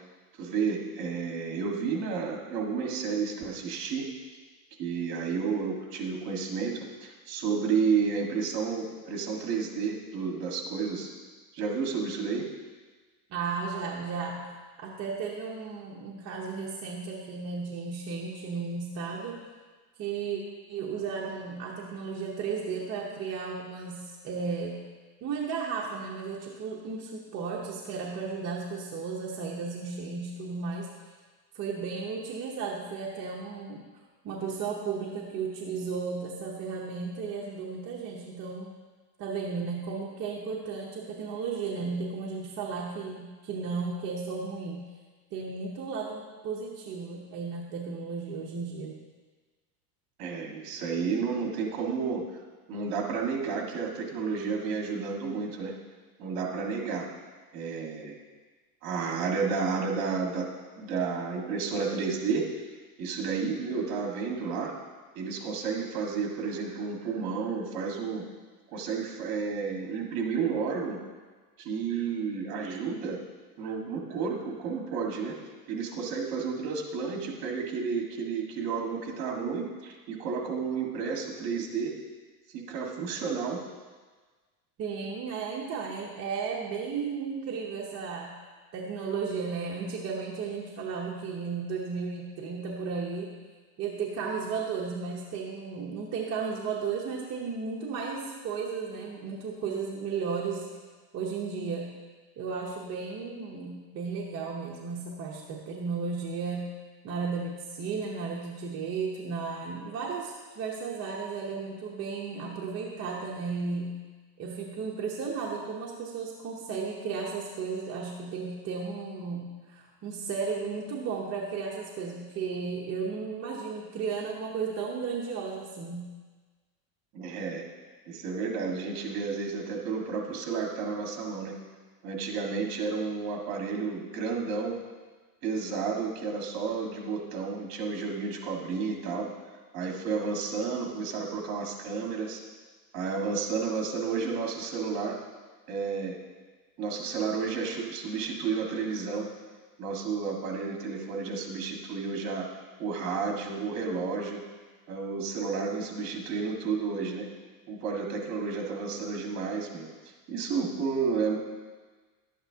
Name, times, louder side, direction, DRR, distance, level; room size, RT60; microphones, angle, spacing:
voice 1, 0.4-4.1 4.8-11.1 11.5-12.5 50.2-52.2 52.7-55.7 56.2-57.1 57.5-58.2 58.8-60.4 60.8-62.4 63.0-64.7 65.1-68.2 68.7-71.0 71.6-73.2 73.6-75.3 75.7-81.9 82.5-83.6 127.1-127.6 128.1-131.5 132.0-134.8 135.4-139.3 139.7-142.4 142.9-145.2 145.7-146.2 146.8-149.3 149.8-152.5 152.8-154.4 154.9-157.3 157.7-159.9 160.3-161.4, right 5 dB, 50° right, 1 dB, 1.7 m, -31 dB
voice 2, 13.3-14.5 14.8-19.4 20.0-20.4 20.7-24.8 25.2-30.9 31.5-33.8 34.2-38.7 39.2-44.8 45.3-48.9 84.8-88.3 88.7-93.3 93.8-100.7 101.1-101.9 102.4-106.7 107.0-113.9 114.4-126.1, right 5 dB, 30° right, -3 dB, 0.9 m, -34 dB
11.5 x 8.7 x 2.8 m, 1.4 s
supercardioid pair, 145°, 48 cm